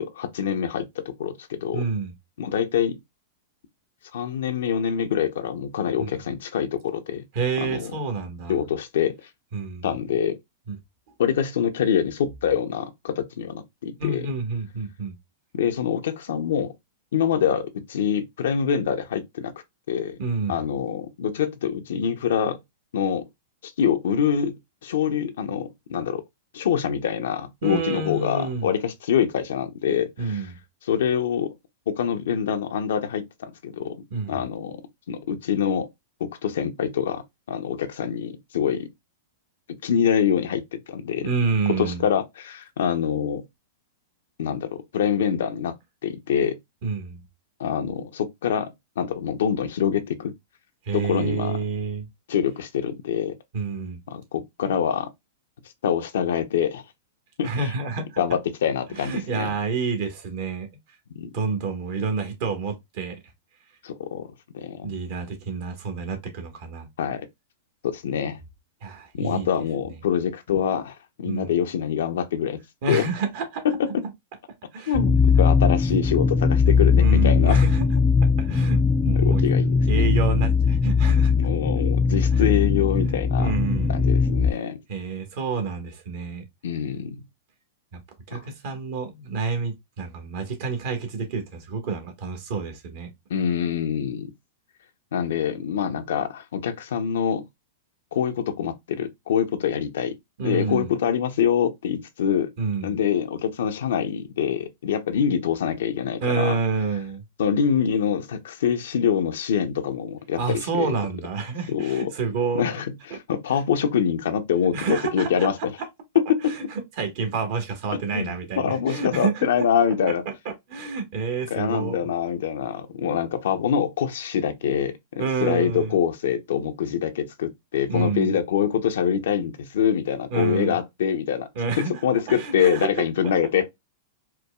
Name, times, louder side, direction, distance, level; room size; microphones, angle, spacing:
voice 1, 0.0-1.8 2.4-3.0 4.1-7.2 7.6-7.9 8.5-9.2 9.8-10.4 11.2-14.2 15.5-16.7 17.1-19.5 19.9-20.2 20.5-22.6 22.9-23.2 23.6-24.6 24.8-26.2 26.5-30.4 30.9-31.5 31.9-34.0 34.3-34.8 35.1-35.9 36.2-38.9 39.8-41.3 41.8-43.5 44.4-45.7 46.0-46.6 47.6-50.3 50.9-51.6 52.3-53.4 54.1-55.1 55.8-56.8 57.4-57.5 58.2-59.5 61.1-61.3 63.8-64.3 64.5-64.9 67.0-67.3 67.8-68.4 69.1-72.6 72.9-73.1 73.6-74.0 74.9-77.6 79.1-80.0 81.4-83.5 83.9-84.8 86.6-87.2 88.3-88.4 93.3-94.3 95.1-97.5 98.1-100.2 100.4-102.5 102.8-106.5 107.4-110.9 111.7-112.1 112.5-115.6 116.1-116.5 118.1-120.2 121.5-131.5 131.8-133.6, left 8 dB, 70° left, 0.6 m, -25 dB
voice 2, 1.7-2.1 6.0-6.1 7.3-8.6 9.5-10.0 10.7-10.8 14.0-15.2 20.2-20.6 27.6-28.7 30.2-30.6 34.1-34.4 41.2-42.1 46.8-47.2 50.8-52.1 53.5-54.0 57.4-58.2 58.9-60.7 61.3-63.2 64.8-66.9 68.8-69.5 69.8-70.0 71.2-71.6 72.8-73.6 74.7-75.0 77.0-77.8 78.4-79.4 79.9-81.5 82.3-82.4 83.0-84.1 84.9-86.4 87.9-88.0 88.3-93.1 100.4-100.9 102.6-103.0 106.2-107.2 110.4-112.6 113.1-113.2 114.7-115.5 115.8-115.9 116.4-119.5 120.1-120.3 120.7-122.0 125.2-126.0 127.9-128.3 130.3-130.8 131.5-132.9, right 4 dB, 60° right, 1.3 m, -28 dB
sound 1, 74.9-84.5, left 5 dB, 20° left, 0.3 m, -20 dB
4.5 x 2.3 x 2.3 m
hypercardioid pair, 110°, 0 cm